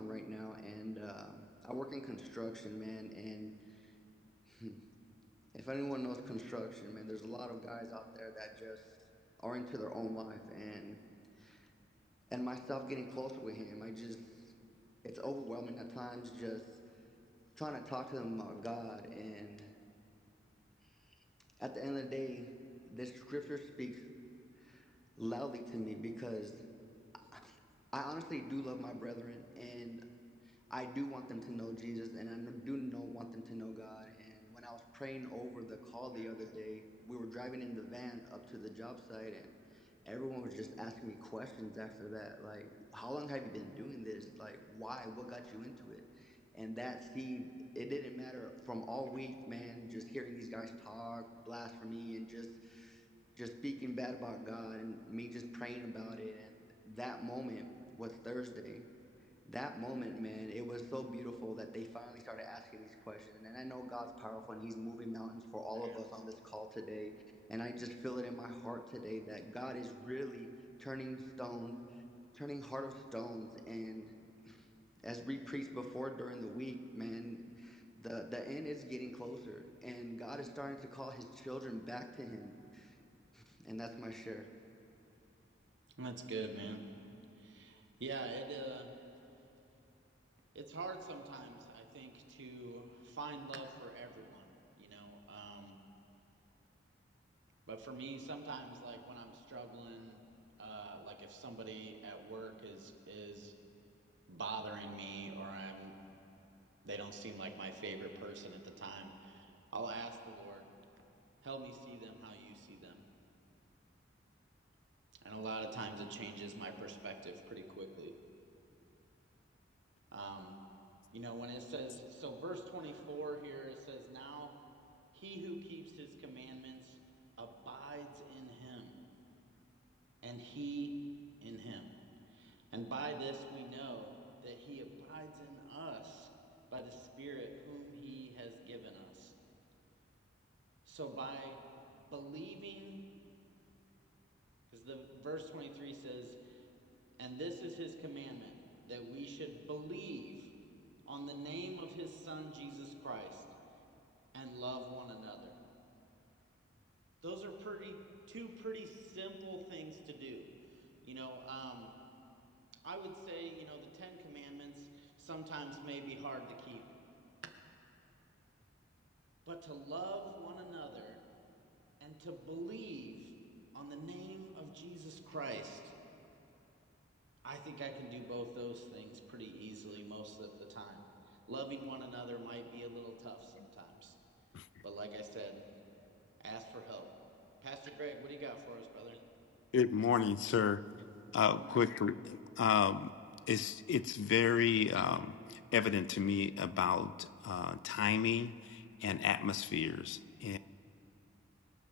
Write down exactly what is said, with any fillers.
right now, and uh, I work in construction, man, and if anyone knows construction, man, there's a lot of guys out there that just are into their own life, and and myself getting closer with him, I just, it's overwhelming at times, just trying to talk to them about God. And at the end of the day, this scripture speaks loudly to me, because I honestly do love my brethren, and I do want them to know Jesus, and I do know, want them to know God. And when I was praying over the call the other day, we were driving in the van up to the job site, and everyone was just asking me questions after that, like, how long have you been doing this? Like, why? What got you into it? And that seed, it didn't matter from all week, man, just hearing these guys talk, blasphemy, and just just speaking bad about God, and me just praying about it. And that moment was Thursday. That moment, man, it was so beautiful that they finally started asking these questions. And I know God's powerful, and he's moving mountains for all of us on this call today. And I just feel it in my heart today that God is really turning stones, turning heart of stones. And as we preached before during the week, man, the, the end is getting closer. And God is starting to call his children back to him. And that's my share. That's good, man. Yeah, it uh, it's hard sometimes, I think, to find love for everyone, you know. Um, but for me, sometimes, like when I'm struggling, uh, like if somebody at work is is bothering me, or I'm they don't seem like my favorite person at the time, I'll ask the Lord, help me see them how you see them. And a lot of times it changes my perspective pretty quickly. Um, you know, when it says, so verse twenty-four here, it says, now he who keeps his commandments abides in him, and he in him. And by this we know that he abides in us by the Spirit whom he has given us. So by believing, because the verse twenty-three says, and this is his commandment, that we should believe on the name of his Son, Jesus Christ, and love one another. Those are pretty two pretty simple things to do. You know, um, I would say, you know, the Ten Commandments sometimes may be hard to keep. But to love one another and to believe on the name of Jesus Christ, I think I can do both those things pretty easily most of the time. Loving one another might be a little tough sometimes. But like I said, ask for help. Pastor Greg, what do you got for us, brother? Good morning, sir. Uh, quickly, um, it's, it's very um, evident to me about uh, timing and atmospheres. And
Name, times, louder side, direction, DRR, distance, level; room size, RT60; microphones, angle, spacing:
voice 1, 0.0-3.5 4.5-4.8 5.5-8.8 9.4-11.0 11.4-11.7 12.3-14.4 15.0-16.7 17.6-19.7 21.6-22.5 22.9-24.1 24.6-24.8 25.2-26.6 27.3-27.6 27.9-30.0 30.7-47.5 47.7-53.0 53.4-57.7 57.9-58.8 59.5-67.1 67.5-70.5 70.8-72.0 72.3-74.2 74.4-74.7 75.0-82.9 83.3-84.5, equal, ahead, 4 dB, 0.8 m, -44 dB
voice 2, 86.0-86.8 87.4-88.9 90.5-94.5 94.8-95.7 97.7-100.2 100.6-103.5 104.3-105.9 106.8-110.7 111.4-113.0 115.2-118.1 120.1-120.6 121.1-124.5 125.1-127.0 127.4-128.9 130.2-130.9 131.4-131.9 132.3-134.1 134.4-136.3 136.7-139.3 140.9-141.6 141.9-143.0 144.7-146.7 147.2-148.5 148.8-150.5 151.1-153.4 154.3-155.5 157.2-158.0 158.3-160.4 160.7-161.9 162.8-166.8 167.4-167.5 169.5-171.2 172.0-173.3 173.7-175.9 177.4-184.1 184.8-185.6 186.4-187.1 187.6-189.2 191.4-191.8, right 2 dB, 80° right, 6 dB, 1.1 m, -46 dB
voice 3, 189.7-190.8 191.3-193.1 193.5-200.6, left 7 dB, 80° left, 18 dB, 0.3 m, -32 dB
24.0 x 12.0 x 3.5 m, 2.8 s
head